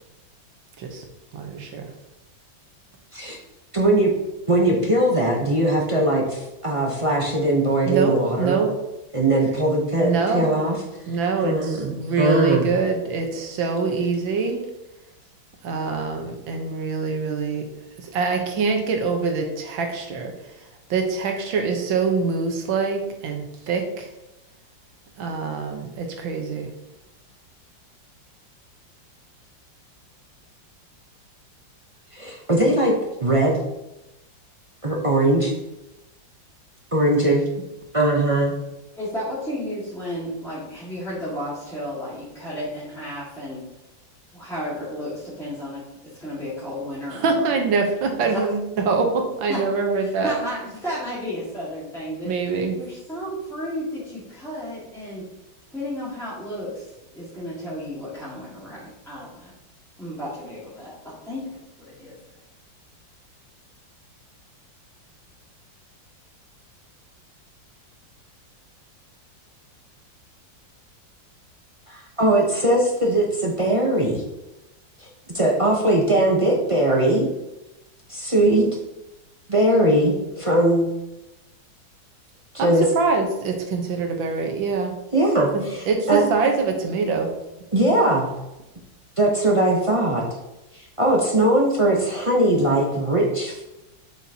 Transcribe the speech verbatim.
Just wanted to share. So when you when you peel that, do you have to like uh, flash it in boiling nope, water? No. And then pull the peel, no, peel off? No, it's mm. really mm. good. It's so easy. Um, and really, really, I, I can't get over the texture. The texture is so mousse-like and thick. Um, it's crazy. Are they like red or orange? Orangey. Uh-huh. Is that what you use when, like, have you heard the Voxtail, like you cut it in half and however it looks depends on if it's going to be a cold winter? I never, I don't know. I never heard that. That might, that might be a southern thing. Maybe. There's some fruit that you cut and depending on how it looks is going to tell you what kind of winter we're having. I don't know. I'm about to Google that. I think that's what it is. Oh, it says that it's a berry. It's an awfully damn big berry, sweet berry from... I'm surprised it's considered a berry, yeah. Yeah. It's the uh, size of a tomato. Yeah, that's what I thought. Oh, it's known for its honey-like rich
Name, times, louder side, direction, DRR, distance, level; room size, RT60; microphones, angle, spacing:
voice 1, 1.3-1.9 7.9-8.7 10.0-10.5 11.1-14.6 15.6-17.7 18.0-24.1 25.2-26.7 47.1-48.6 48.9-50.3 52.3-52.8 82.6-85.0 85.5-87.3, right 4 dB, 85° right, 3 dB, 1.8 m, -24 dB
voice 2, 3.7-4.1 4.5-8.6 9.1-10.8 11.4-12.6 32.1-33.6 34.8-35.5 36.9-37.5 37.9-38.5 71.9-74.2 75.3-77.3 78.1-78.7 79.5-80.9 82.5-82.9 85.1-86.2 87.7-88.3 89.2-90.2 90.7-93.6, right 1 dB, 35° right, -2 dB, 0.5 m, -20 dB
voice 3, 39.0-43.6 44.3-47.5 48.3-48.4 49.5-49.6 50.0-52.3 52.8-55.2 55.7-59.5 60.0-61.5 61.8-62.2, equal, ahead, -10 dB, 1.6 m, -33 dB
7.3 x 5.7 x 2.9 m, 0.96 s
omnidirectional pair, 2.1 m